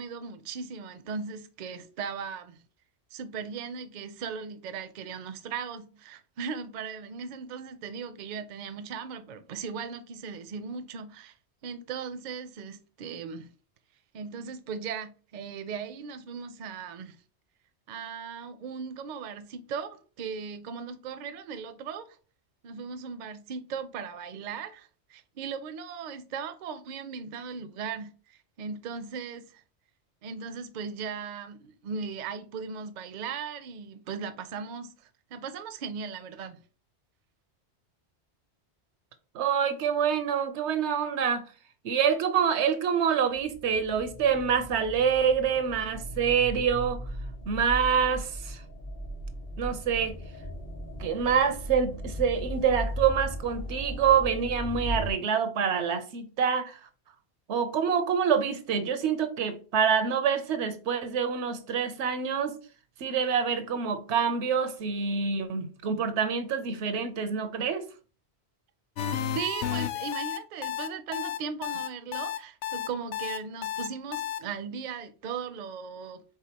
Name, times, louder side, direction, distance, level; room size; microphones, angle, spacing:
voice 1, 0.0-2.6 3.1-11.4 11.6-13.5 14.1-17.2 17.9-22.2 22.6-29.6 30.2-36.6 69.3-76.2, right 6 dB, 55° right, 0.5 m, -38 dB
voice 2, 39.3-41.4 41.8-47.0 47.5-48.6 49.6-50.1 51.0-56.8 57.5-62.6 63.0-67.9, right 7 dB, 85° right, 1.0 m, -26 dB
sound 1, 43.3-55.1, equal, 55° left, 1.3 m, -37 dB
sound 2, 69.0-74.4, left 10 dB, 85° left, 0.9 m, -32 dB
4.8 x 3.6 x 2.9 m
omnidirectional pair, 1.1 m